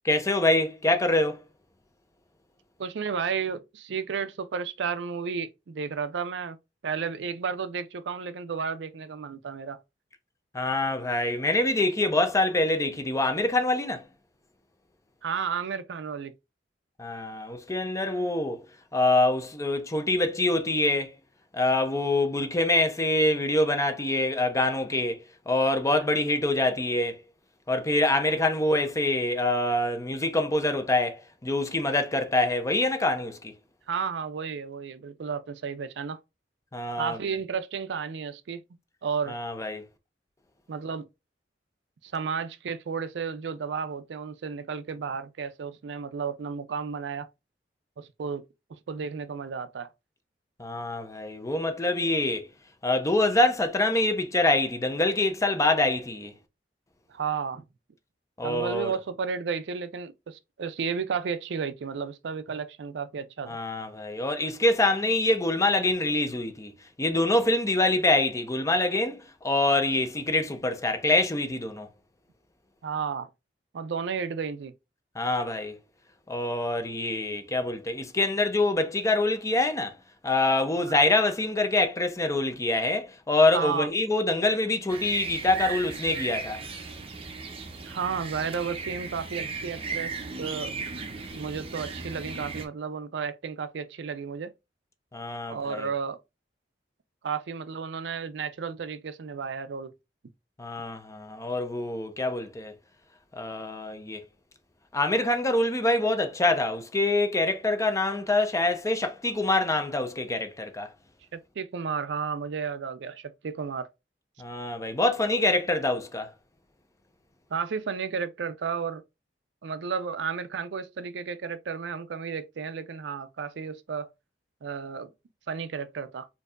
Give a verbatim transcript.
कैसे हो भाई? क्या कर रहे हो? कुछ नहीं भाई। सीक्रेट सुपरस्टार मूवी देख रहा था मैं। पहले एक बार तो देख चुका हूँ, लेकिन दोबारा देखने का मन था मेरा। हाँ भाई, मैंने भी देखी है, बहुत साल पहले देखी थी, वो आमिर खान वाली ना। हाँ, आमिर खान वाली। हाँ, उसके अंदर वो आ, उस छोटी बच्ची होती है। आ, वो बुरखे में ऐसे वीडियो बनाती है आ, गानों के, और बहुत बड़ी हिट हो जाती है। और फिर आमिर खान वो ऐसे म्यूजिक कंपोजर होता है जो उसकी मदद करता है, वही है ना कहानी उसकी। हाँ हाँ, वही है वही है, बिल्कुल आपने सही पहचाना। हाँ काफी भाई। इंटरेस्टिंग कहानी है उसकी। और हाँ भाई। मतलब समाज के थोड़े से जो दबाव होते हैं उनसे निकल के बाहर कैसे उसने मतलब अपना मुकाम बनाया, उसको उसको देखने को मजा आता है। हाँ भाई, वो मतलब ये दो हजार सत्रह में ये पिक्चर आई थी, दंगल के एक साल बाद आई थी ये। हाँ, दंगल भी और बहुत सुपर हिट गई थी, लेकिन इस, इस ये भी काफी अच्छी गई थी, मतलब इसका भी कलेक्शन काफी अच्छा था। हाँ भाई, और इसके सामने ही ये गोलमाल अगेन रिलीज हुई थी। ये दोनों फिल्म दिवाली पे आई थी, गोलमाल अगेन और ये सीक्रेट सुपरस्टार, क्लैश हुई थी दोनों। हाँ, और दोनों हिट गई थी। हाँ भाई। और ये क्या बोलते हैं, इसके अंदर जो बच्ची का रोल किया है ना, आ, वो जायरा वसीम करके एक्ट्रेस ने रोल किया है। और हाँ वही वो दंगल में भी छोटी गीता का रोल उसने किया था। हाँ, जाहिरा वसीम काफी अच्छी एक्ट्रेस, मुझे तो अच्छी लगी काफी, मतलब उनका एक्टिंग काफी अच्छी लगी मुझे। हाँ और भाई। अ, काफी मतलब उन्होंने नेचुरल तरीके से निभाया रोल। हाँ हाँ, और वो क्या बोलते हैं, आ, ये आमिर खान का रोल भी भाई बहुत अच्छा था। उसके कैरेक्टर का नाम था शायद से शक्ति कुमार, नाम था उसके कैरेक्टर का। शक्ति कुमार, हाँ मुझे याद आ गया, शक्ति कुमार। हाँ भाई, बहुत फनी कैरेक्टर था उसका। काफी फनी कैरेक्टर था। और मतलब आमिर खान को इस तरीके के कैरेक्टर में हम कम ही देखते हैं, लेकिन हाँ काफी उसका फनी कैरेक्टर था।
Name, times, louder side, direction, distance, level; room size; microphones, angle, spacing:
voice 1, 0.0-1.4 10.5-14.0 17.0-18.7 18.9-21.1 21.5-27.2 27.7-33.5 36.7-37.2 39.3-39.8 50.6-52.5 52.8-56.3 58.4-58.9 63.5-66.7 67.0-71.9 75.2-75.8 76.3-79.9 80.2-86.6 95.1-95.9 100.6-102.7 103.3-104.2 104.9-110.9 114.4-116.3, left 2 dB, 20° left, 0.5 m, -25 dB
voice 2, 2.8-6.6 6.8-9.8 15.2-16.3 33.9-36.2 37.0-38.6 39.0-39.4 40.7-41.0 42.0-47.3 48.0-48.4 48.7-49.9 57.1-57.6 58.4-63.6 72.8-73.3 73.7-74.7 80.9-81.0 83.5-83.9 87.8-90.1 90.4-90.7 91.3-94.5 95.5-96.2 97.2-99.9 111.3-113.9 117.5-119.0 119.6-124.1 124.6-125.1 125.5-126.3, right 6 dB, 75° right, 0.4 m, -32 dB
sound 1, 84.9-92.7, right 4 dB, 35° right, 0.6 m, -36 dB
4.4 x 2.6 x 2.4 m
head